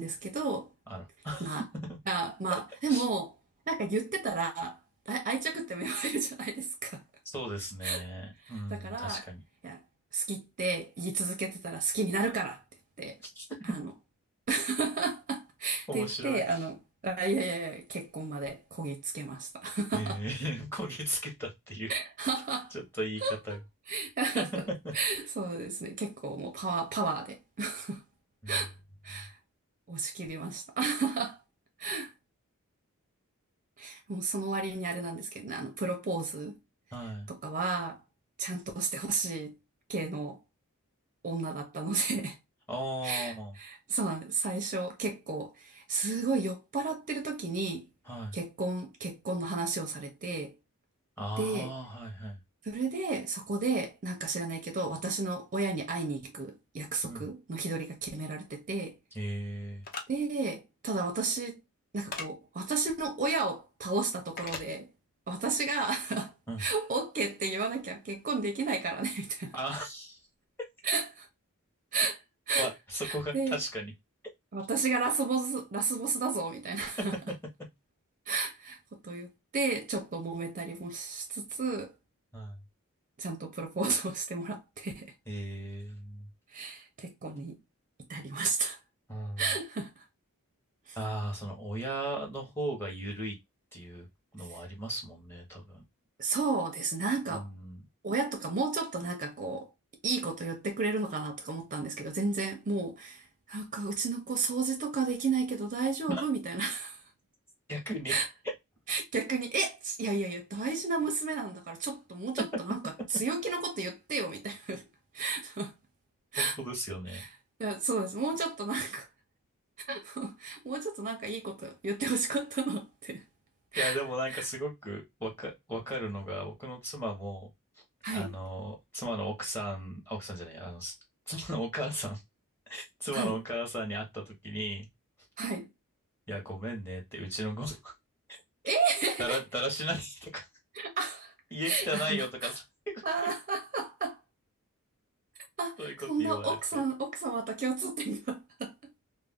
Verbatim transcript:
ですけど、あ、まあ、あ、まあ、でも、なんか言ってたら、あ愛着って芽生えるじゃないですか。そうですね。うだかん、確から、に。いや、好きって言い続けてたら好きになるからって言って、あの、って言って、面白い。あの、あ、いやいやいや、結婚までこぎつけました。えー、焦げつけたっていう、ちょっと言い方。うそうですね。結構もうパワー、パワーでん。押し切りました。もうその割にあれなんですけどね、あの、プロポーズはい。とかは、ちゃんとしてほしい系の女だったので、ああ、そうなんです。最初結構、すごい酔っ払ってる時に、はい。結婚、結婚の話をされて、で、ああ、はいはい。それで、そこで、なんか知らないけど、私の親に会いに行く約束うん。の日取りが決められてて、ええで、ただ私、なんかこう、私の親を倒したところで、私が うん。OK って言わなきゃ結婚できないからね、みたいな。あ、まあ、そこがで、確かに。私がラスボス、ラスボスだぞ、みたいなことを言って、ちょっと揉めたりもしつつ、はちゃんとプロポーズをしてもらって、い。ええ結婚に至りました。うん。ああ、その親の方が緩いっていうのはありますもんね、多分。そうですね。なんうか、ん。親とかもうちょっとなんかこう、いいこと言ってくれるのかなとか思ったんですけど、全然もう、なんかうちの子掃除とかできないけど大丈夫みたいな。逆に。逆に、え、いやいやいや、大事な娘なんだから、ちょっともうちょっとなんか強気のこと言ってよ、みたいな。本当ですよね。いや、そうです。もうちょっとなんか、もうちょっとなんかいいこと言ってほしかったなって。いや、でもなんかすごくわか、わかるのが、僕の妻も、あはい。の、妻の奥さん、あ奥さんじゃない、あの、す妻のお母さん、妻のおはい。母さんに会った時に、いはい。や、ごめんねって、うちの子、えだら、だらしないとか、家汚いよとか、そういうこと、ああ、そういうこと言こんなわれて、奥さん、奥様と共通点が。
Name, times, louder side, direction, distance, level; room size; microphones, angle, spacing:
voice 1, 0.0-0.7 1.4-1.6 2.1-3.3 3.7-4.8 5.1-7.0 7.8-8.0 8.5-9.2 9.6-9.8 10.1-12.6 13.0-13.2 13.6-13.9 14.5-16.8 17.0-20.2 21.9-22.7 23.2-23.4 23.9-24.6 24.9-28.0 28.5-28.7 29.0-29.3 29.9-31.4 31.8-32.1 33.8-36.6 37.3-38.0 38.4-39.5 39.9-40.4 41.2-42.4 43.0-47.9 48.3-50.5 51.4-51.7 52.6-59.0 60.1-61.6 61.9-64.9 65.3-66.3 66.6-69.6 70.8-71.3 71.9-72.2 72.5-72.7 73.0-73.6 74.5-77.1 78.3-78.8 79.0-81.9 83.2-85.1 86.5-87.6 88.1-88.8 89.4-90.0 90.9-91.0 94.5-94.6 96.2-97.5 98.0-99.7 100.0-107.0 108.1-108.3 108.9-112.8 113.1-114.8 115.1-115.7 116.3-116.6 117.1-117.3 117.6-119.1 119.9-123.2 123.7-124.0 124.3-124.4 128.0-128.3 133.1-133.4 135.4-135.7 138.6-139.4 140.8-141.3 141.7-142.2 143.0-144.2 145.6-148.7, right 4 dB, 35° right, 0.5 m, -32 dB
voice 2, 0.9-1.5 1.9-2.0 2.5-2.6 2.9-3.0 7.3-9.4 13.4-13.6 15.9-16.7 19.9-21.9 22.7-23.6 24.3-24.4 24.8-24.9 28.4-28.6 36.9-37.3 42.7-43.5 48.1-48.4 51.2-52.4 57.0-57.2 59.1-59.8 66.5-66.6 69.5-70.2 72.6-73.9 82.3-82.6 85.3-86.3 89.1-89.4 91.0-93.4 93.7-94.1 94.3-95.8 97.3-97.8 106.1-106.2 107.7-108.1 116.4-117.2 123.8-127.5 128.1-130.9 131.3-132.2 132.7-134.9 136.3-137.9 139.2-140.5 141.5-143.3 145.8-146.5, right 1 dB, 10° left, 0.8 m, -36 dB
sound 1, 59.8-60.1 62.1-62.3 64.4-64.7, left 4 dB, 40° left, 0.5 m, -37 dB
2.3 x 2.1 x 3.3 m
head